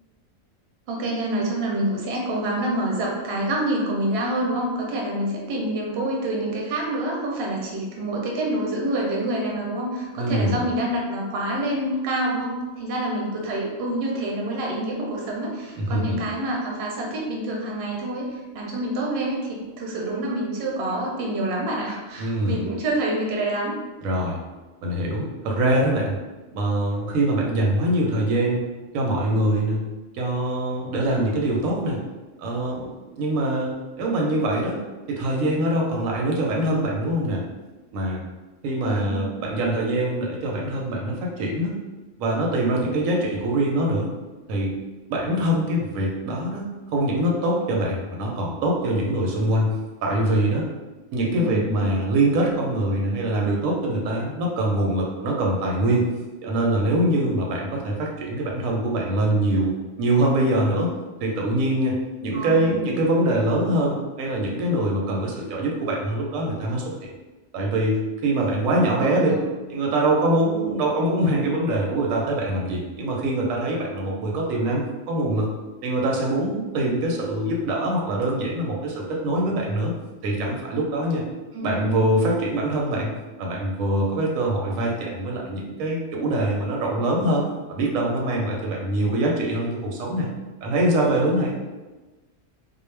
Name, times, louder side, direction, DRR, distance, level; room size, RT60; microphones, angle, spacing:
voice 1, 0.9-23.8 38.8-39.3 51.3-51.8 62.3-62.8 69.0-69.5 81.5-82.0, right 1 dB, 60° right, -2 dB, 0.8 m, -27 dB
voice 2, 10.2-10.6 15.8-16.2 22.2-22.7 24.0-24.4 24.8-26.2 26.5-28.6 28.9-29.9 30.1-32.0 32.4-34.8 35.1-37.4 37.9-38.2 38.6-41.7 42.2-44.1 44.5-44.7 45.1-49.7 50.0-50.6 51.1-56.1 56.4-60.9 61.2-66.8 67.5-69.4 69.7-75.5 75.8-79.9 80.2-81.2 81.6-83.1 83.4-90.3 90.6-91.5, right 1 dB, 85° right, -2 dB, 1.0 m, -23 dB
2.3 x 2.1 x 3.1 m, 1.2 s
omnidirectional pair, 1.4 m